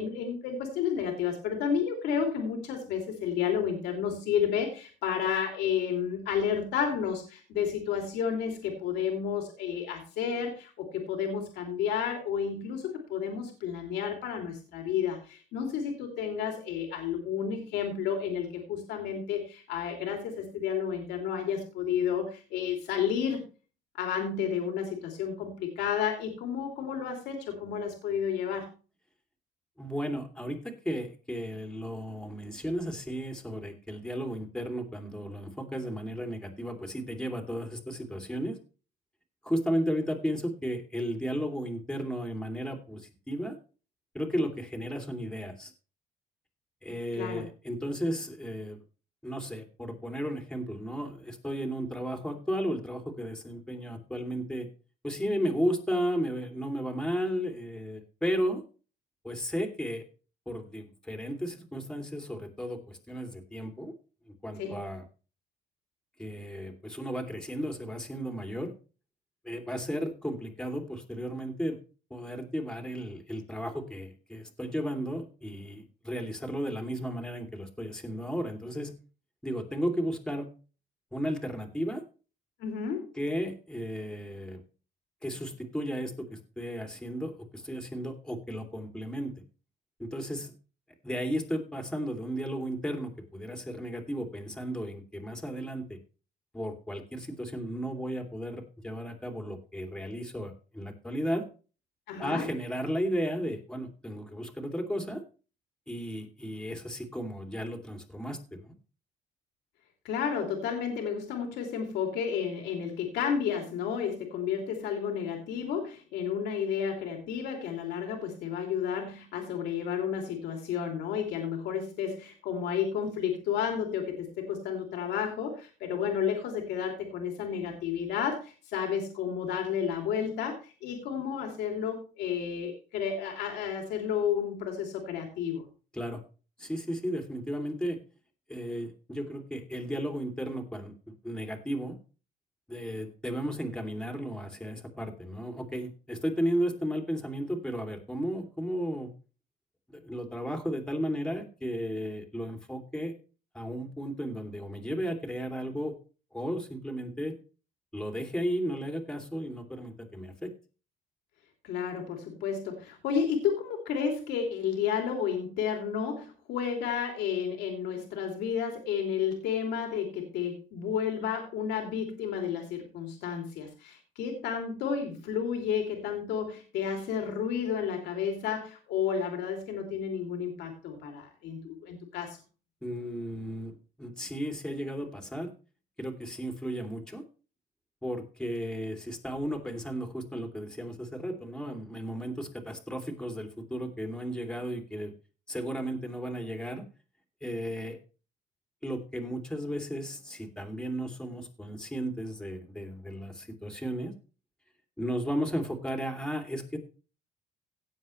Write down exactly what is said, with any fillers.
en en en cuestiones negativas, pero también yo creo que muchas veces el diálogo interno sirve para, em, alertarnos de situaciones que podemos, eh, hacer o que podemos cambiar o incluso que podemos planear para nuestra vida. No sé si tú tengas, eh, algún ejemplo en el que justamente, ah, gracias a este diálogo interno hayas podido, eh, salir avante de una situación complicada y cómo cómo lo has hecho, cómo lo has podido llevar. Bueno, ahorita que que lo mencionas así sobre que el diálogo interno cuando lo enfocas de manera negativa, pues sí te lleva a todas estas situaciones. Justamente ahorita pienso que el diálogo interno de manera positiva, creo que lo que genera son ideas. Claro, Eh, entonces, eh, no sé, por poner un ejemplo, ¿no? Estoy en un trabajo actual o el trabajo que desempeño actualmente, pues sí me gusta, me no me va mal, eh, pero pues sé que por diferentes circunstancias, sobre todo cuestiones de tiempo, en cuanto sí, a que pues uno va creciendo, se va haciendo mayor, eh, va a ser complicado posteriormente poder llevar el, el trabajo que, que estoy llevando y realizarlo de la misma manera en que lo estoy haciendo ahora. Entonces, digo, tengo que buscar una alternativa ujú, que, eh, que sustituya esto que esté haciendo o que estoy haciendo o que lo complemente. Entonces, de ahí estoy pasando de un diálogo interno que pudiera ser negativo pensando en que más adelante, por cualquier situación, no voy a poder llevar a cabo lo que realizo en la actualidad, a ajá. generar la idea de, bueno, tengo que buscar otra cosa y, y es así como ya lo transformaste, ¿no? Claro, totalmente. Me gusta mucho ese enfoque en, en el que cambias, ¿no? Este, conviertes algo negativo en una idea creativa que a la larga pues te va a ayudar a sobrellevar una situación, ¿no? Y que a lo mejor estés como ahí conflictuándote o que te esté costando trabajo, pero bueno, lejos de quedarte con esa negatividad, sabes cómo darle la vuelta y cómo hacerlo, eh, cre- a- a- hacerlo un proceso creativo. Claro. Sí, sí, sí, definitivamente, eh, yo creo que el diálogo interno cuan negativo, eh, debemos encaminarlo hacia esa parte, ¿no? Okey, estoy teniendo este mal pensamiento, pero a ver, ¿cómo cómo lo trabajo de tal manera que lo enfoque a un punto en donde o me lleve a crear algo o simplemente lo deje ahí, no le haga caso y no permita que me afecte? Claro, por supuesto. Oye, ¿y tú cómo crees que el diálogo interno juega en, en nuestras vidas en el tema de que te vuelva una víctima de las circunstancias? ¿Qué tanto influye, qué tanto te hace ruido en la cabeza o la verdad es que no tiene ningún impacto para en tu, en tu caso? Mm, sí, sí ha llegado a pasar. Creo que sí influye mucho, porque si está uno pensando justo en lo que decíamos hace rato, ¿no? En, en momentos catastróficos del futuro que no han llegado y que seguramente no van a llegar, eh, lo que muchas veces, si también no somos conscientes de, de- de las situaciones, nos vamos a enfocar a, ah, es que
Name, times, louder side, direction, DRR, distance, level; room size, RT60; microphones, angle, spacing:
voice 1, 0.0-23.4 24.0-28.7 47.1-47.4 64.6-64.9 82.6-83.1 102.1-102.5 110.0-135.7 161.6-182.4, left 7 dB, 85° left, 2 dB, 2.9 m, -31 dB
voice 2, 29.8-38.6 39.4-43.6 44.1-45.7 46.8-48.8 49.2-54.7 55.0-58.6 59.2-60.0 60.5-63.9 64.4-65.0 66.2-68.7 69.4-71.8 72.1-79.0 79.4-80.5 81.1-82.0 83.1-84.6 85.2-89.3 90.0-90.5 91.0-96.0 96.5-101.5 102.2-105.2 105.9-108.7 135.9-136.2 136.6-138.0 138.5-140.9 141.2-142.0 142.7-149.1 149.9-153.1 153.5-156.0 156.3-157.3 157.9-160.5 182.8-185.5 186.0-187.2 188.0-195.1 195.5-196.9 197.4-198.0 198.8-204.1 205.0-206.8, equal, 5° left, 3 dB, 2.8 m, -34 dB
17.0 x 7.4 x 3.2 m, 0.35 s
cardioid pair, 110°, 17 cm